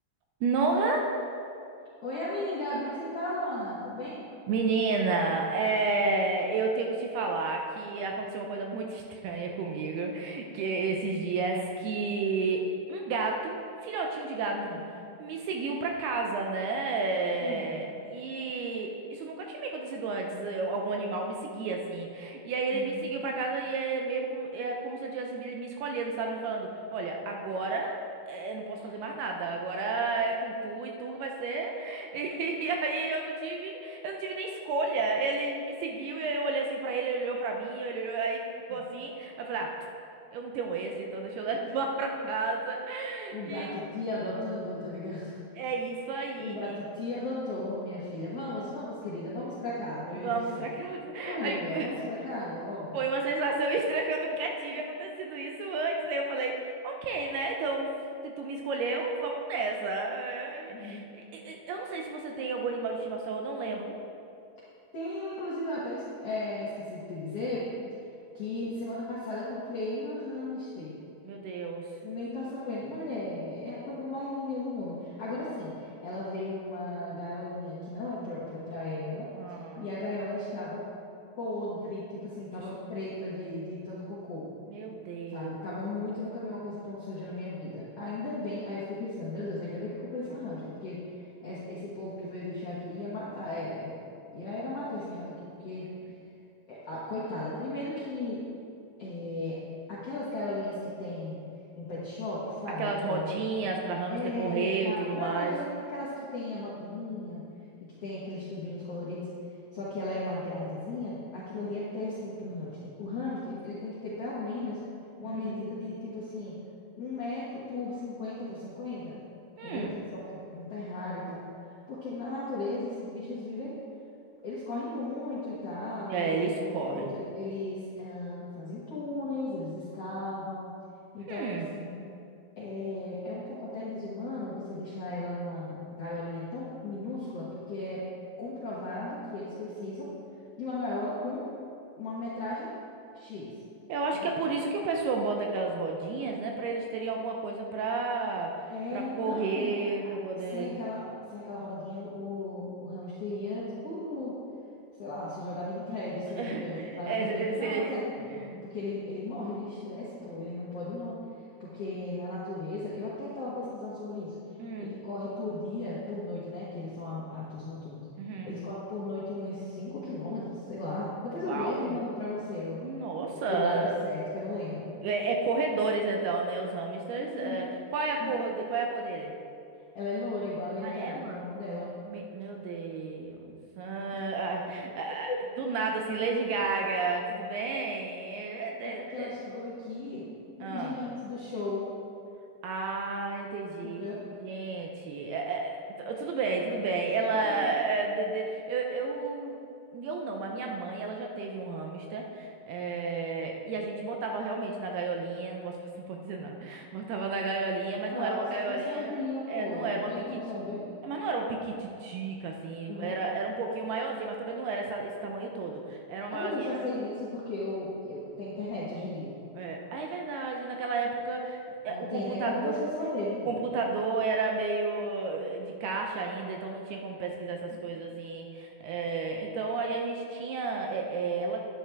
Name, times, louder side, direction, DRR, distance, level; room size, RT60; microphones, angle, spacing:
voice 1, 0.4-1.2 4.5-13.6 13.8-14.7 15.2-28.0 28.3-38.4 38.7-39.8 40.3-43.8 45.6-46.7 48.3-48.6 50.1-51.9 52.9-58.0 58.2-61.0 61.3-64.0 71.3-71.9 79.3-79.9 84.7-85.5 102.8-105.6 115.3-115.6 119.6-119.9 126.1-127.1 131.3-131.7 143.9-148.5 148.9-150.8 156.4-157.9 158.3-158.7 164.6-164.9 168.2-168.6 171.4-172.0 172.8-174.0 175.0-179.3 180.8-181.4 182.1-185.3 185.6-189.3 190.6-191.0 192.6-199.6 199.9-209.2 209.5-210.4 211.0-216.7 219.6-222.8 223.5-231.6, right 3 dB, 80° right, 2 dB, 2.5 m, -32 dB
voice 2, 2.0-4.2 14.5-14.8 17.4-17.9 22.7-23.1 28.8-28.9 38.7-38.8 43.3-45.4 46.4-50.6 51.2-53.0 60.7-61.0 64.9-67.6 68.3-70.9 72.0-79.3 79.8-80.8 81.4-84.5 85.3-91.0 91.4-93.9 94.3-95.8 96.7-98.4 99.0-99.6 99.9-101.4 101.8-103.4 104.1-107.4 108.0-109.2 109.7-114.8 115.2-116.5 117.0-119.1 119.6-121.5 121.9-123.8 124.4-130.7 131.1-131.9 132.6-138.0 138.4-140.1 140.6-141.4 142.0-142.7 143.1-143.5 144.1-144.3 148.7-149.7 150.5-151.1 151.3-154.3 155.0-158.3 158.7-161.2 161.6-164.3 164.8-168.0 168.4-172.9 173.3-174.9 177.2-177.7 178.2-178.3 179.9-181.9 185.3-185.4 188.8-190.2 190.6-191.8 193.8-194.2 197.4-197.7 208.1-210.9 212.9-213.2 216.3-219.3 221.9-223.5 227.7-227.8, left 2 dB, 65° left, -8 dB, 1.5 m, -36 dB
10.0 x 9.7 x 3.4 m, 2.6 s
omnidirectional pair, 4.9 m